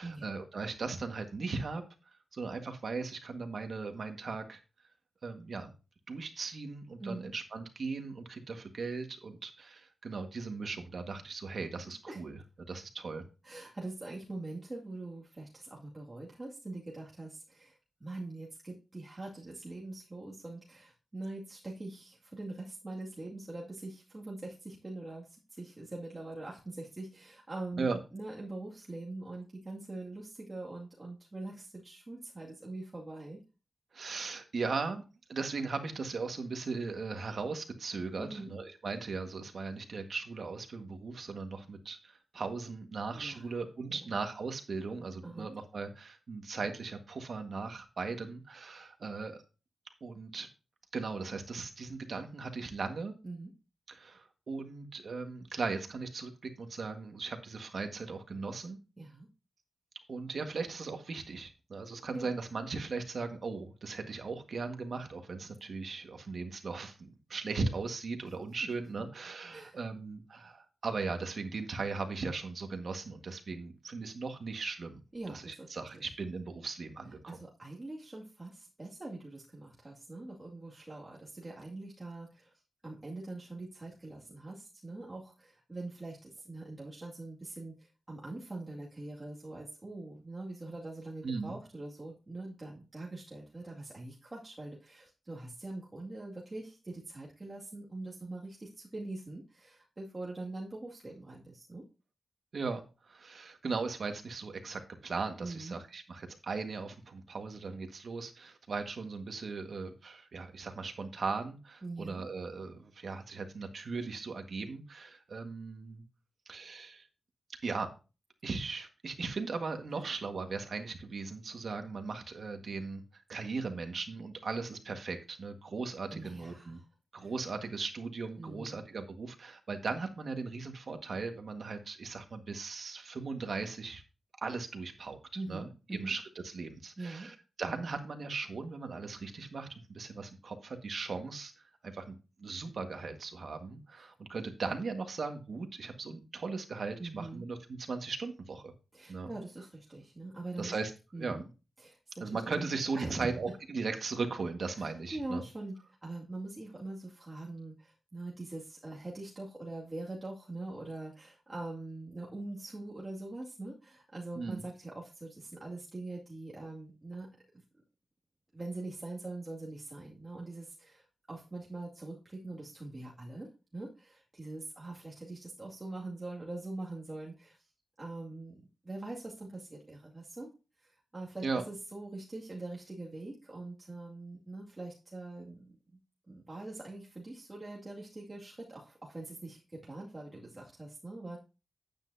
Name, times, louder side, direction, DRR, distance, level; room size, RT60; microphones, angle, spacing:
voice 1, 0.0-4.6 5.2-5.7 6.1-12.4 12.7-13.2 27.8-28.0 33.9-35.0 35.3-49.4 50.0-50.5 50.9-53.2 53.9-56.3 56.6-58.8 60.1-77.4 91.2-91.5 102.5-116.0 116.5-117.1 117.6-117.9 118.4-126.8 127.1-134.0 134.4-135.2 135.5-141.5 141.8-148.7 149.1-149.3 150.6-150.9 151.2-151.5 152.2-155.4 164.4-164.6 181.4-181.6, right 4 dB, 60° right, 5 dB, 1.7 m, -38 dB
voice 2, 13.4-33.4 38.2-38.5 43.1-43.6 43.9-44.0 45.2-45.5 53.2-53.5 59.0-59.3 62.1-62.3 69.5-69.8 75.1-75.7 75.9-76.0 77.3-82.5 82.8-101.8 105.4-105.8 111.8-112.2 126.1-126.8 127.2-127.3 128.4-128.8 135.3-136.1 137.0-137.3 144.0-144.1 147.0-147.4 148.9-150.7 151.1-151.5 151.8-153.4 154.7-155.8 156.0-167.3 168.5-177.7 178.0-180.5 180.8-185.8 186.3-191.4, right 2 dB, 25° right, -4 dB, 2.3 m, -43 dB
10.0 x 8.9 x 2.8 m, 0.31 s
wide cardioid pair, 90°, 0 cm